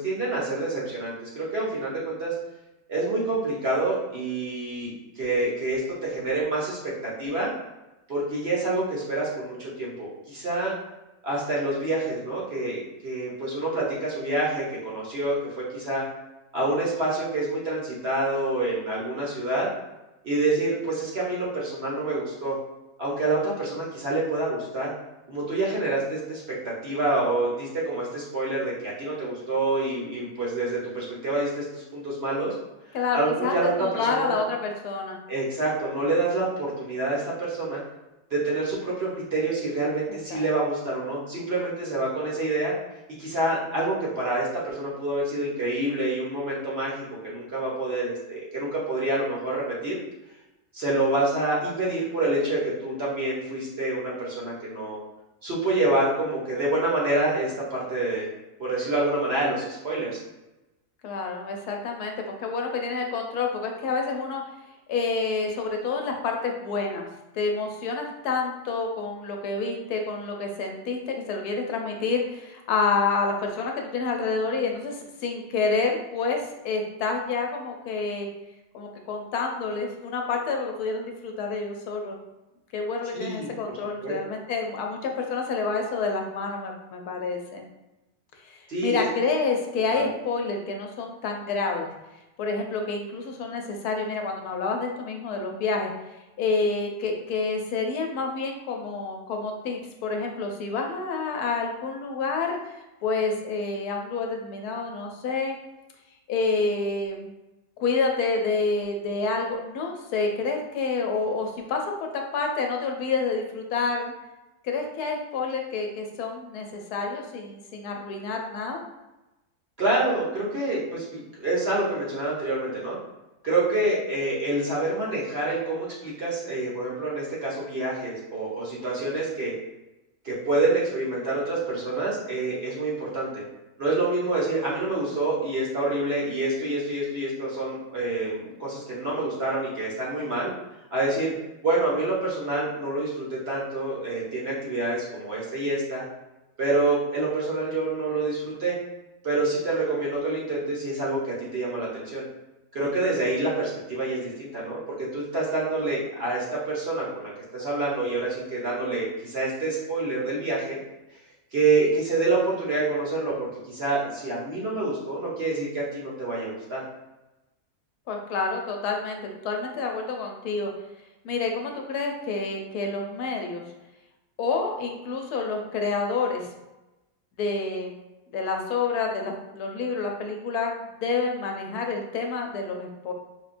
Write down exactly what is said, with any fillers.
tienden a ser decepcionantes. Creo que al final de cuentas es muy complicado y que que esto te genere más expectativa, porque ya es algo que esperas con mucho tiempo. Quizá hasta en los viajes, ¿no? Que que, pues, uno platica su viaje, que conoció, que fue quizá a un espacio que es muy transitado en alguna ciudad, y decir: "Pues es que a mí en lo personal no me gustó", aunque a la otra persona quizá le pueda gustar. Como tú ya generaste esta expectativa o diste como este spoiler de que a ti no te gustó y y, pues, desde tu perspectiva diste estos puntos malos, a Claro, lo mejor quizás ya la otra desmotivar a la persona otra persona. exacto, no le das la oportunidad a esta persona de tener su propio criterio si realmente sí le va a Exacto. gustar o no. Simplemente se va con esa idea y quizá algo que para esta persona pudo haber sido increíble y un momento mágico que nunca va a poder, este, que nunca podría a lo mejor repetir, se lo vas a impedir por el hecho de que tú también fuiste una persona que no supo llevar como que de buena manera esta parte de, por decirlo de alguna manera, de los spoilers. Claro, exactamente, pues qué bueno que tienes el control, porque es que a veces uno, eh, sobre todo en las partes buenas, te emocionas tanto con lo que viste, con lo que sentiste, que se lo quieres transmitir a, a las personas que tú tienes alrededor y entonces sin querer, pues estás ya como que, como que contándoles una parte de lo que pudieron disfrutar ellos solos. Qué bueno que tienes ese Sí, por control, supuesto. realmente a muchas personas se le va eso de las manos, me me parece. Sí, Mira, es ¿crees que hay claro. spoilers que no son tan graves? Por ejemplo, que incluso son necesarios. Mira, cuando me hablabas de esto mismo, de los viajes, eh, que, que serían más bien como, como tips. Por ejemplo, si vas a, a algún lugar, pues eh, a un lugar determinado, no sé, eh, cuídate de, de algo. No sé, ¿crees que, o, o si pasas por tal parte, no te olvides de disfrutar? ¿Crees que hay spoilers que, que son necesarios sin, sin arruinar nada? Claro, creo que, pues, y es algo que mencionaba anteriormente, ¿no? Creo que, eh, el saber manejar el cómo explicas, eh, por ejemplo, en este caso, viajes o o situaciones que que pueden experimentar otras personas, eh, es muy importante. No es lo mismo decir: "A mí no me gustó y está horrible, y esto, y esto, y esto, y esto son, eh, cosas que no me gustaron y que están muy mal", a decir: "Bueno, a mí en lo personal no lo disfruté tanto, eh, tiene actividades como esta y esta, pero en lo personal yo no lo disfruté, pero sí te recomiendo que lo intentes si es algo que a ti te llama la atención". Creo que desde ahí la perspectiva ya es distinta, ¿no? Porque tú estás dándole a esta persona con la que estás hablando, y ahora sí que dándole quizá este spoiler del viaje, que que se dé la oportunidad de conocerlo, porque quizá si a mí no me gustó, no quiere decir que a ti no te vaya a gustar. Pues claro, totalmente, totalmente de acuerdo contigo. Mira, ¿y cómo tú crees que, que los medios o incluso los creadores de, de las obras, de las- los libros, las películas, deben manejar el tema de los spoilers?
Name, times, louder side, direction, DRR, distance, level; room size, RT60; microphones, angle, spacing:
voice 1, 0.0-2.3 2.9-7.5 8.1-10.7 11.2-16.0 16.5-19.7 20.2-22.6 23.0-24.9 25.3-32.5 33.1-34.4 35.3-37.8 38.3-42.7 43.1-49.9 50.7-55.0 55.4-58.3 58.6-60.2 83.1-84.2 88.7-89.0 89.9-90.1 119.8-123.0 123.4-129.5 130.2-133.4 133.8-140.5 140.9-141.3 141.6-146.0 146.6-148.8 149.2-152.3 152.7-160.8 161.5-166.8, right 2 dB, 50° right, -5 dB, 0.9 m, -27 dB
voice 2, 32.9-35.2 40.3-40.4 61.0-62.1 62.4-64.4 64.9-67.1 67.3-78.3 78.7-82.2 82.7-87.6 88.4-91.9 92.4-95.9 96.4-102.6 103.0-105.5 106.3-107.3 107.8-114.1 114.6-118.8 168.1-170.7 171.2-173.6 174.4-176.5 177.4-178.0 178.3-183.1, left 4 dB, 80° left, 2 dB, 1.1 m, -28 dB
4.9 x 2.2 x 2.5 m, 0.99 s
omnidirectional pair, 1.7 m